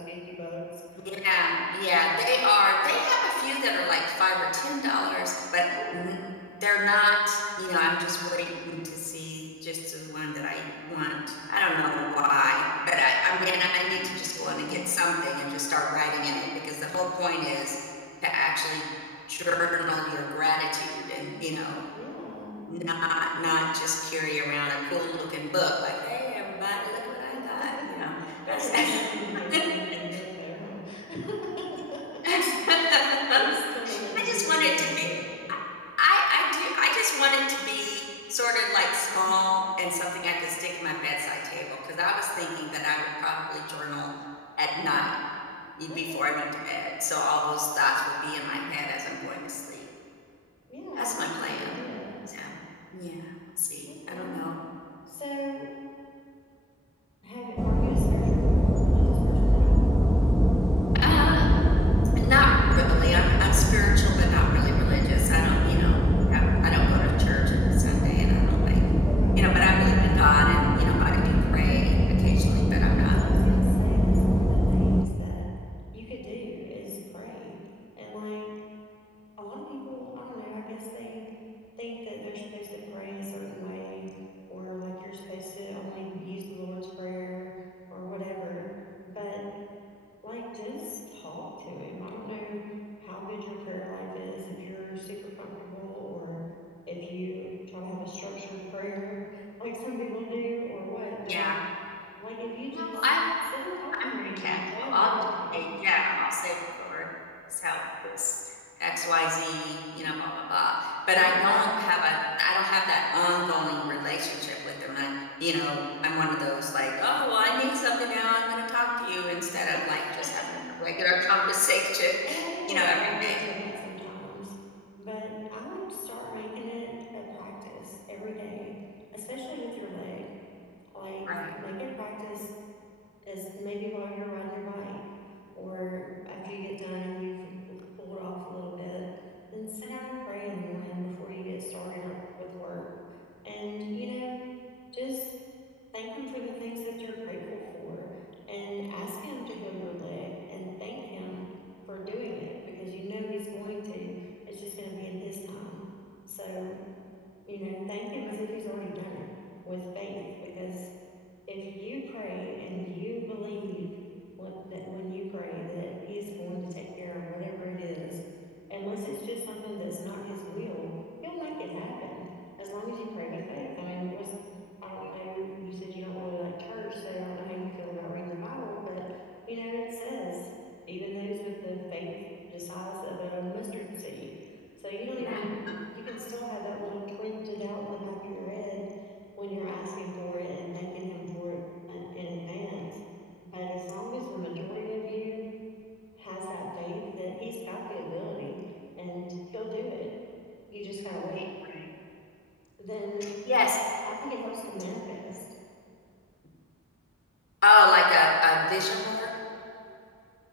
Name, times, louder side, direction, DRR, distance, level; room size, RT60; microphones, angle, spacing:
voice 1, 0.0-1.1 5.7-6.0 13.9-14.8 21.9-22.5 27.3-27.8 28.2-32.0 33.3-35.5 45.9-46.2 50.7-52.2 53.9-54.4 55.1-55.7 57.2-59.9 66.8-67.1 69.1-69.9 72.9-75.5 75.9-77.6 78.0-78.5 79.4-81.2 81.8-84.1 84.5-87.7 87.9-88.7 89.1-89.4 90.2-92.6 93.0-96.4 96.9-101.5 102.2-103.0 103.5-105.7 111.1-111.6 119.7-120.2 122.2-124.5 125.0-128.7 129.1-130.3 130.9-131.3 131.5-132.5 133.3-135.0 135.5-139.0 139.5-144.4 144.9-145.3 145.9-151.5 151.9-155.8 156.3-156.8 157.5-159.3 159.7-160.2 160.5-160.9 161.5-163.9 164.4-168.2 168.7-170.9 171.2-172.3 172.6-174.3 174.8-179.2 179.5-180.5 180.9-182.1 182.5-185.6 185.9-189.1 189.4-191.6 191.9-192.9 193.4-195.4 196.2-198.6 199.0-200.1 200.7-201.4 202.8-203.3 204.0-205.3, left 1 dB, 25° left, -1 dB, 5.7 m, -38 dB
voice 2, 1.2-6.2 6.6-8.4 8.7-11.9 12.3-17.8 18.3-18.8 19.3-21.8 22.7-22.8 23.2-29.1 29.5-29.6 30.1-30.2 32.2-33.4 33.9-35.1 36.0-38.0 38.3-44.1 44.6-45.2 45.8-49.8 51.0-51.8 52.3-52.6 52.9-53.3 53.6-54.6 61.0-61.5 62.2-62.5 62.9-68.8 69.4-73.1 74.1-74.2 101.3-101.6 102.7-103.2 104.0-104.1 104.4-105.1 105.5-107.1 107.6-108.3 108.8-115.1 115.4-120.0 120.3-122.4 122.7-123.4 131.3-131.5 185.2-185.5 201.7-201.9 203.5-203.8 207.6-209.3, left 3 dB, 50° left, 0 dB, 3.8 m, -26 dB
sound 1, 57.6-75.1, equal, ahead, 1.1 m, -21 dB
24.0 x 15.5 x 8.6 m, 2.5 s
head